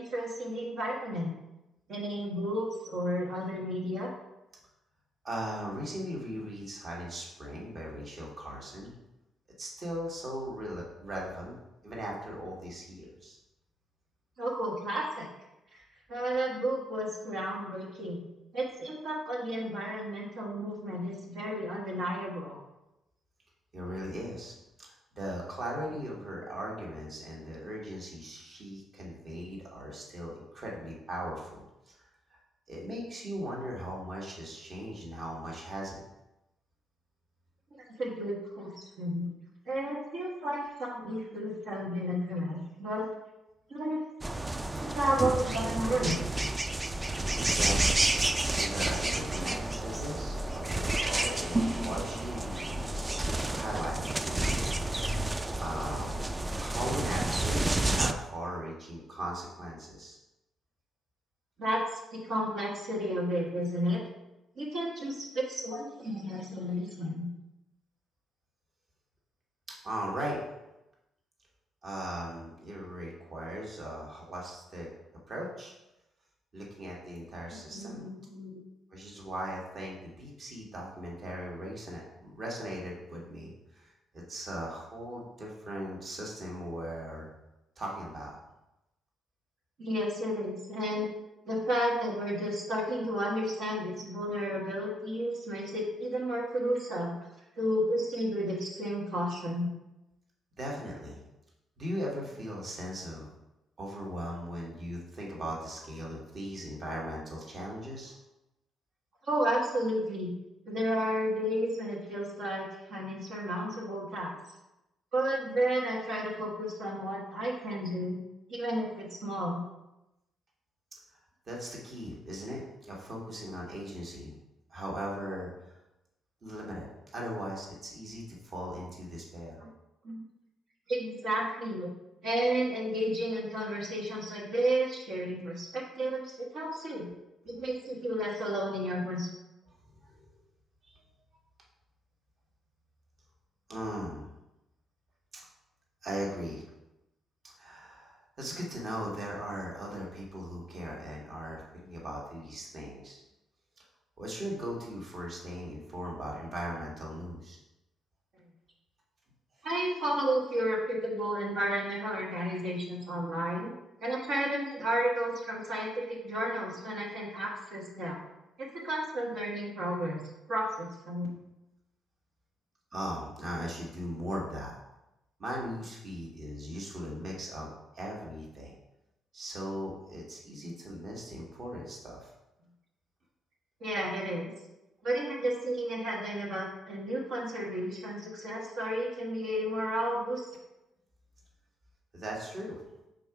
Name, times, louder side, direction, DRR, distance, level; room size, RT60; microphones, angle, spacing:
voice 1, 0.0-1.3 1.9-4.1 14.4-15.3 16.1-18.2 18.5-22.6 38.0-39.3 39.7-43.1 43.7-44.0 44.9-46.2 61.6-64.0 64.6-67.3 77.7-78.6 89.8-91.1 91.5-97.1 97.6-99.7 109.2-110.3 110.6-114.4 115.1-118.2 118.5-119.6 129.6-129.7 130.0-130.2 130.9-131.9 132.2-137.1 137.4-139.3 159.6-163.7 164.0-168.2 168.6-170.2 170.5-171.3 183.8-184.5 185.0-190.4, equal, 70° right, -3 dB, 1.4 m, -32 dB
voice 2, 5.2-8.9 9.6-11.6 11.8-13.4 23.7-32.4 32.7-36.0 47.4-53.0 53.5-54.4 55.5-60.2 69.8-70.4 71.8-74.9 75.3-75.7 76.5-78.0 78.9-87.3 87.8-88.3 100.6-101.2 101.8-103.3 103.8-108.2 120.9-121.0 121.5-124.4 124.7-125.8 126.4-126.9 127.1-129.6 140.0-140.3 140.8-141.0 143.7-144.3 145.3-145.4 146.0-146.6 147.4-153.2 154.2-157.6 172.9-174.7 175.4-178.7 179.3-182.3 192.1-192.8, equal, 45° right, -3 dB, 1.5 m, -39 dB
sound 1, 44.2-58.1, right 2 dB, 20° right, 0.4 m, -30 dB
5.1 x 3.9 x 4.7 m, 0.94 s
cardioid pair, 90°, 0 cm